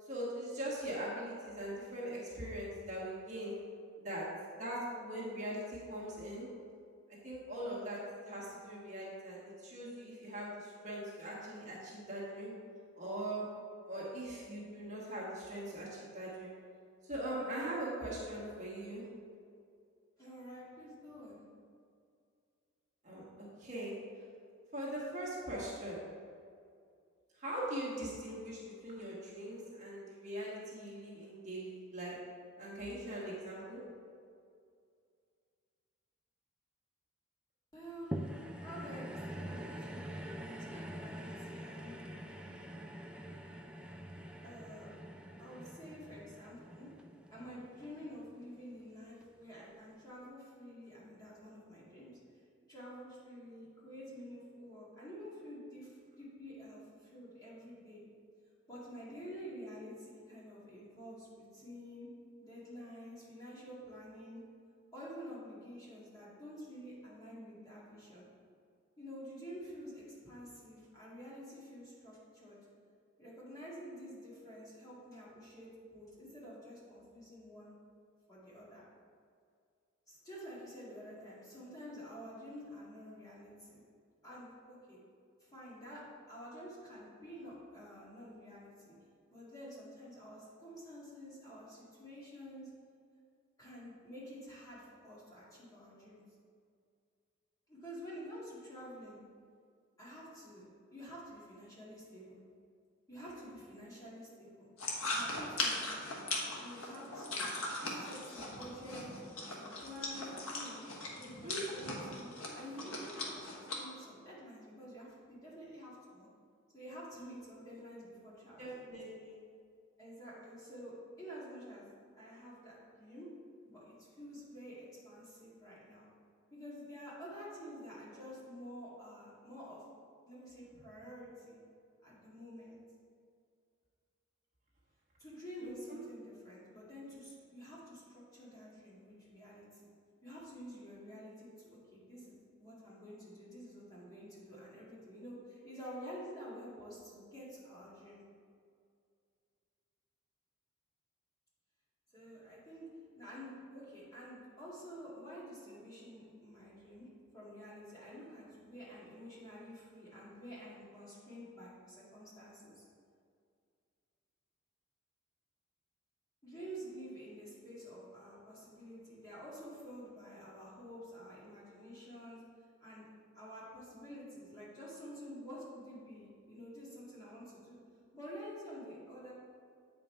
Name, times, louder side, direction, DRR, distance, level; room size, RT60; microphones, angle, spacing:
voice 1, 0.0-3.5 4.0-4.2 4.6-6.5 7.2-8.0 8.2-12.5 13.0-13.4 13.8-16.5 17.0-19.0 23.0-23.9 24.7-26.0 27.4-32.2 32.6-33.8 111.4-111.6 118.6-119.3 135.6-136.0, right 1 dB, 35° right, -6 dB, 1.4 m, -41 dB
voice 2, 20.2-21.4 37.7-38.1 38.6-42.6 44.4-44.9 45.4-46.9 47.3-52.1 52.7-58.0 58.7-62.1 62.4-64.4 64.9-68.3 69.0-72.6 73.2-77.7 78.3-78.8 80.1-83.8 84.2-85.0 85.4-89.0 89.3-92.7 93.6-96.2 97.7-99.2 100.0-100.6 100.9-102.4 103.1-104.7 105.1-106.0 106.6-107.5 107.9-109.2 109.5-110.8 111.2-116.3 116.7-118.8 120.0-123.3 123.7-126.1 126.5-129.8 130.3-131.6 132.0-132.8 135.2-139.9 140.2-148.2 152.1-152.9 153.2-162.8 166.4-172.4 172.8-173.1 173.3-177.8 178.1-179.3, equal, 15° left, -8 dB, 2.0 m, -49 dB
sound 1, 38.1-48.6 49.2-49.3, equal, 5° right, 0.4 m, -45 dB
sound 2, 104.8-113.8, left 2 dB, 85° left, 1.4 m, -39 dB
8.4 x 5.2 x 4.4 m, 2.2 s
head